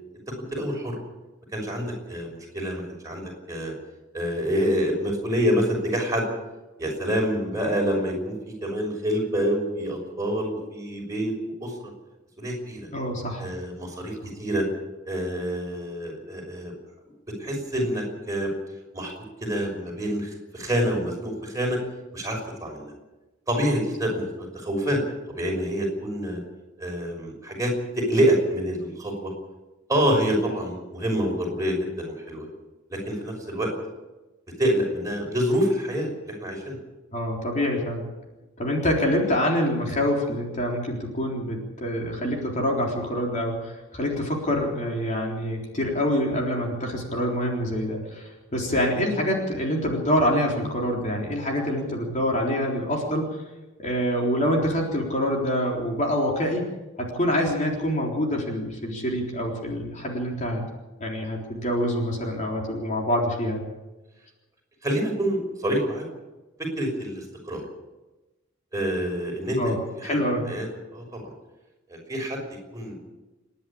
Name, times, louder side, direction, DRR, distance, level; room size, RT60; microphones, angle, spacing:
voice 1, 0.5-1.0 1.5-3.7 4.1-6.3 6.8-8.3 8.6-11.3 11.6-11.9 12.4-12.8 13.4-14.6 15.0-16.7 17.4-18.5 18.9-19.1 19.4-21.8 22.1-22.9 23.5-25.0 25.4-26.4 26.8-29.3 29.9-32.4 32.9-33.7 34.6-36.8 64.8-66.0 66.8-67.6 68.7-69.6 70.0-70.2 70.5-70.7 70.9-71.3 71.9-73.0, equal, 15° right, 0 dB, 6.0 m, -27 dB
voice 2, 12.9-13.4 37.1-38.1 38.6-53.3 53.8-56.7 57.0-60.6 61.0-63.6 69.6-70.5, equal, 35° left, -1 dB, 3.8 m, -26 dB
29.5 x 11.0 x 8.7 m, 1.1 s
head